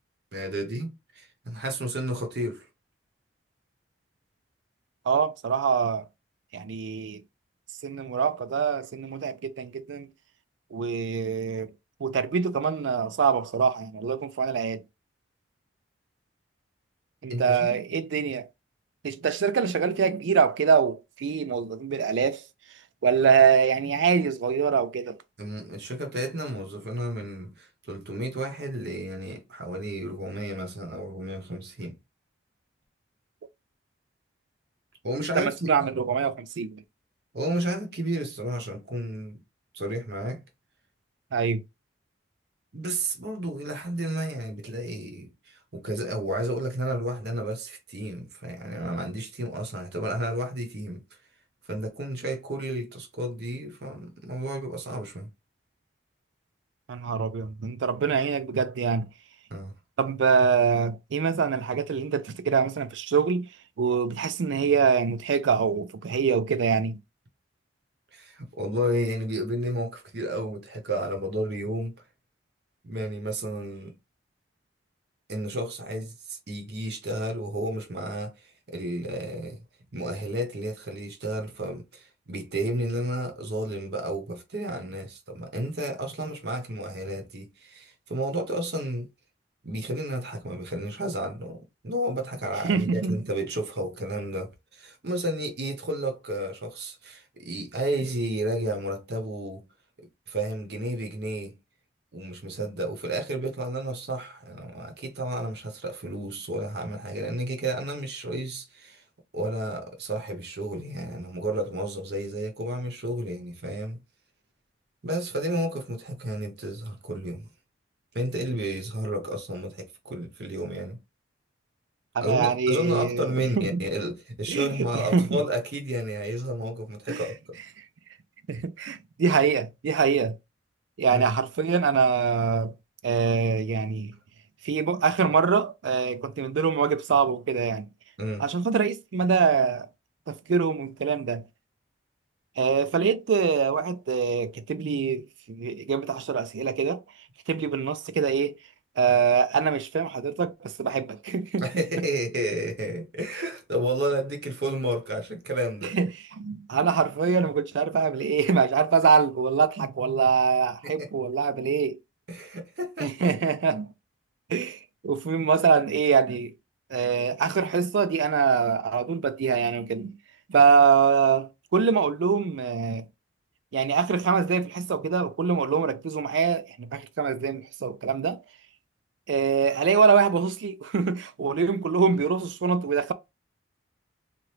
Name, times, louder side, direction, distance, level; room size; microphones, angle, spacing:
voice 1, 0.3-2.7 17.3-17.8 25.4-32.0 35.0-35.7 37.3-39.4 39.7-40.4 42.7-51.0 51.7-55.3 59.5-59.7 68.1-71.9 72.8-73.9 75.3-78.3 78.7-79.6 79.9-89.1 89.6-99.6 100.3-101.6 102.1-109.0 109.3-114.0 115.0-117.5 118.1-121.0 122.2-127.6 131.1-131.3 138.2-138.4 151.6-156.0 161.0-161.1 162.3-163.4, right 1 dB, 60° right, 0.8 m, -31 dB
voice 2, 5.1-6.0 6.5-7.2 7.8-10.1 10.7-11.7 12.0-14.8 17.2-18.5 19.0-22.4 23.0-25.2 35.3-36.8 41.3-41.6 56.9-59.1 60.0-63.5 63.8-67.0 92.6-93.2 122.2-123.8 124.5-125.4 127.1-127.2 128.5-130.4 131.0-132.7 133.0-134.1 134.6-137.9 138.4-139.9 140.3-141.4 142.6-147.0 147.5-148.6 149.0-151.8 155.9-156.1 156.4-162.0 163.0-163.9 164.5-166.5 166.9-170.2 170.5-173.1 173.7-178.4 179.3-183.1, right 6 dB, 85° right, 0.4 m, -24 dB
2.9 x 2.4 x 3.2 m
head